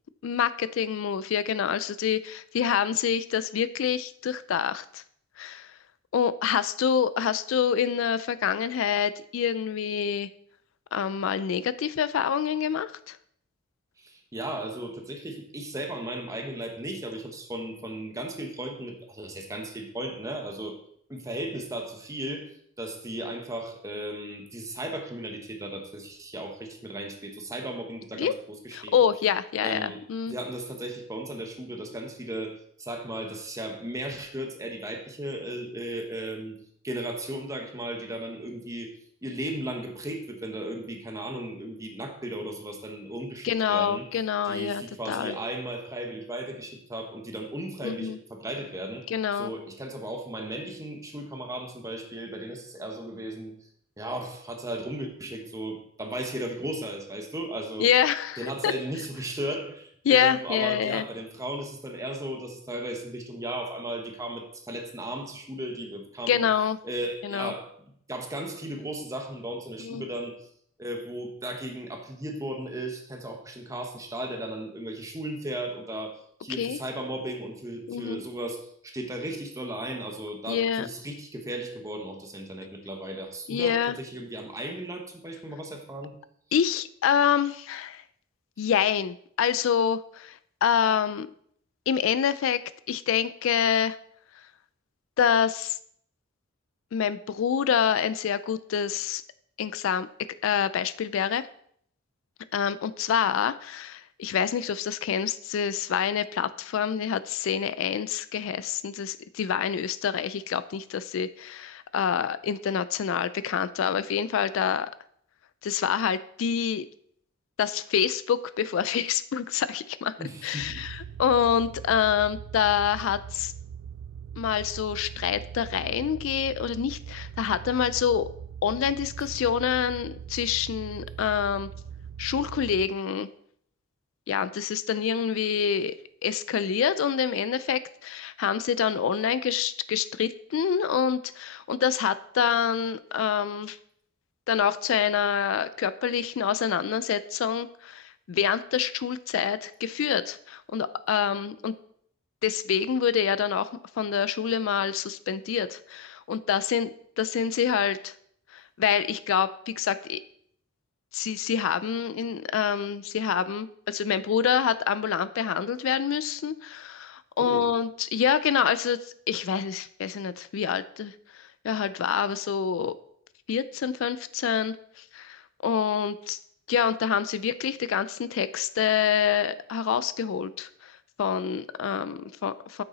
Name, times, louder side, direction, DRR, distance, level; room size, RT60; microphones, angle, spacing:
voice 1, 0.2-5.0 5.4-5.7 6.1-10.3 10.9-13.2 28.2-28.3 28.7-30.3 43.4-45.4 47.8-48.2 49.1-49.5 57.8-58.7 60.0-61.0 66.3-66.8 67.2-67.5 69.8-70.0 76.6-76.8 77.9-78.2 80.5-80.9 83.5-84.0 86.5-88.0 88.6-91.3 91.9-92.6 92.9-94.0 95.2-95.8 96.9-99.2 99.6-100.1 100.4-101.4 102.5-114.9 115.6-116.9 117.6-120.1 120.4-123.5 124.4-128.3 128.6-131.7 132.2-133.3 134.3-135.9 136.2-143.8 144.5-151.7 152.4-158.1 158.5-160.2 161.1-171.1 171.4-172.9 173.5-174.8 175.1-176.4 176.7-180.9 181.2-182.8, left 8 dB, 70° left, 16 dB, 0.3 m, -26 dB
voice 2, 14.0-20.7 21.1-22.5 22.8-28.3 28.6-29.1 29.6-30.0 30.3-36.5 36.8-38.9 39.2-44.1 44.4-49.1 49.3-53.5 54.0-57.9 58.4-66.4 66.8-67.7 68.1-70.4 70.8-86.1 120.2-120.8 167.4-167.7, right 1 dB, 15° right, 3 dB, 1.2 m, -36 dB
sound 1, 120.6-132.9, right 8 dB, 60° right, 0.3 m, -41 dB
8.6 x 6.8 x 4.0 m, 0.66 s
head